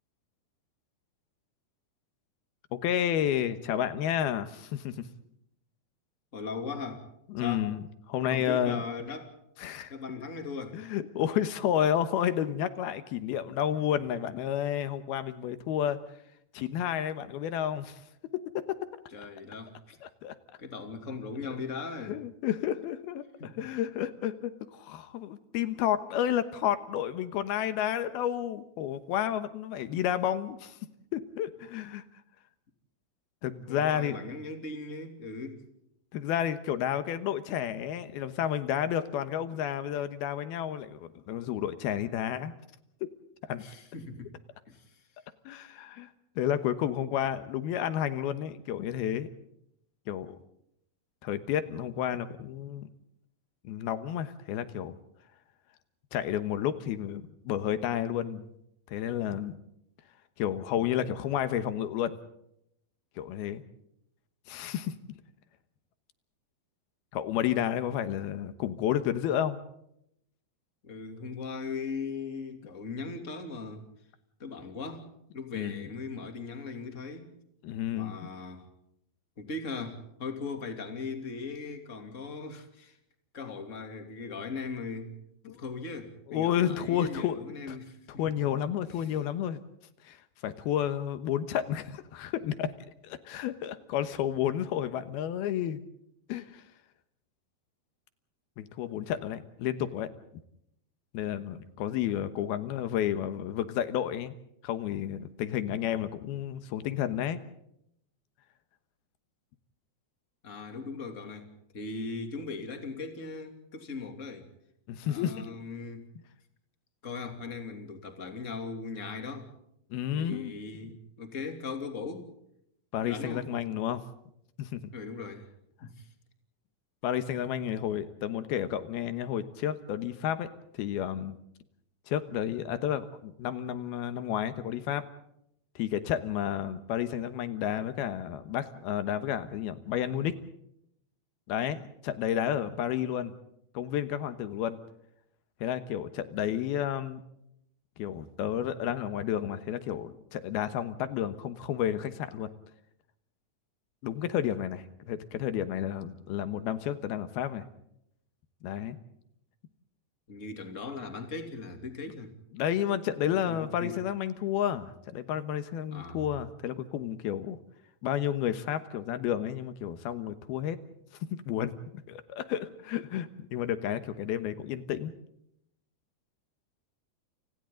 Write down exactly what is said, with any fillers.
Ok, chào bạn nha. Hồi lâu quá ha. Sao? Ừm, hôm nay Không biết ờ, uh, đá đá banh thắng hay thua? ôi trời ơi đừng nhắc lại kỷ niệm đau buồn này bạn ơi. Hôm qua mình mới thua chín hai đấy bạn có biết không? Trời đâu. Cái tội mà không rủ nhau đi đá này. Team thọt ơi là thọt, đội mình còn ai đá nữa đâu. Khổ quá mà vẫn phải đi đá bóng. Thực Hôm ra qua thì thì bạn nhắn nhắn tin ấy. Ừ. thực ra thì kiểu đá với cái đội trẻ ấy, thì làm sao mình đá được, toàn các ông già bây giờ đi đá với nhau lại rủ đội trẻ đi đá. Chán. Thế là cuối cùng hôm qua đúng như ăn hành luôn ấy, kiểu như thế. Kiểu thời tiết hôm qua nó cũng nóng mà, thế là kiểu chạy được một lúc thì bở hơi tai luôn. Thế nên là kiểu hầu như là kiểu không ai về phòng ngự luôn, kiểu như thế. Cậu mà đi đá đấy có phải là củng cố được tuyến giữa không? Ừ, hôm qua cậu nhắn tới mà tớ bận quá. Lúc về Ừ. mới mở tin nhắn lên mới thấy. Mà Ừ. cũng tiếc ha. Thôi thua vài trận đi thì còn có cơ hội mà gọi anh em mà phục thù chứ. Bây giờ Ôi thua lại giận thua của anh em. thua nhiều lắm rồi, thua nhiều lắm rồi. Phải thua bốn trận đấy, con số bốn rồi bạn ơi. Mình thua bốn trận rồi đấy, liên tục rồi đấy. Nên là có gì là cố gắng về và vực dậy đội ấy. Không thì tình hình anh em là cũng xuống tinh thần đấy. À đúng đúng rồi cậu này. Thì chuẩn bị đá chung kết nhá. Cúp c một đấy. À, coi không anh em mình tụ tập lại với nhau nhà ai đó Ừ, thì ok câu cổ vũ Paris rảnh không. Saint-Germain đúng không? Ừ đúng rồi. Paris Saint-Germain này, hồi tớ muốn kể cho cậu nghe nhé. Hồi trước tớ đi Pháp ấy thì um, trước đấy à, tức là năm năm năm ngoái tớ có đi Pháp, thì cái trận mà Paris Saint-Germain đá với cả Barc ờ, đá với cả cái gì nhỉ, Bayern Munich đấy, trận đấy đá ở Paris luôn, công viên các hoàng tử luôn. Thế là kiểu trận đấy um, kiểu tớ đang ở ngoài đường mà, thế là kiểu trận đá xong tắc đường, không không về được khách sạn luôn. Đúng cái thời điểm này này, cái, cái thời điểm này là là một năm trước tớ đang ở Pháp này đấy. Như trận đó là bán kết hay là tứ kết rồi? Đấy mà trận đấy Tớ là không Paris không Saint-Germain thua, trận đấy Paris Paris Saint-Germain À thua, thế là cuối cùng kiểu bao nhiêu người Pháp kiểu ra đường ấy, nhưng mà kiểu xong rồi thua hết. Buồn. Nhưng mà được cái là kiểu cái đêm đấy cũng yên tĩnh.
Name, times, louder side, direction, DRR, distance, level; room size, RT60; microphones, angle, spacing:
voice 1, 2.7-5.0 7.3-7.8 8.1-8.8 9.6-9.9 10.7-16.0 16.5-18.0 18.5-18.8 20.0-20.4 22.0-23.2 23.6-30.8 31.1-32.0 33.4-34.2 36.1-42.5 43.0-43.1 43.5-43.6 45.5-46.1 46.4-49.3 50.1-50.4 51.2-52.9 53.6-55.0 56.1-58.5 58.9-59.5 60.4-62.2 63.2-63.6 64.5-64.9 67.1-69.6 75.5-75.9 77.6-78.2 85.5-85.6 86.3-87.4 87.7-87.8 88.2-89.6 90.0-90.2 90.4-92.7 93.0-95.8 96.3-96.6 98.6-100.1 101.1-104.3 104.6-107.4 114.9-115.4 119.9-120.5 122.9-124.0 124.6-124.8 125.8-125.9 127.0-130.5 130.7-131.4 132.1-135.0 135.8-140.4 141.5-143.3 143.7-144.8 145.6-147.2 148.0-152.5 154.0-157.6 158.6-159.0 162.5-167.6 168.0-170.8 171.3-171.7 172.1-175.1, left 10 dB, 80° left, 11 dB, 3.1 m, -31 dB
voice 2, 6.3-7.1 7.4-7.7 8.3-9.4 9.9-10.8 19.1-20.0 20.6-22.2 23.4-23.6 33.4-35.6 43.6-44.3 44.7-45.0 70.8-73.9 74.4-75.0 75.3-77.3 77.9-78.7 79.4-83.0 83.3-85.1 85.4-88.6 88.9-89.2 110.4-111.5 111.7-114.5 115.0-116.1 117.0-119.5 120.1-122.3 123.0-123.5 124.9-125.5 125.8-126.1 160.3-162.3 163.3-164.0 165.9-166.2, left 4 dB, 20° left, 5 dB, 2.7 m, -39 dB
29.5 x 29.0 x 3.9 m, 0.76 s
omnidirectional pair, 4.4 m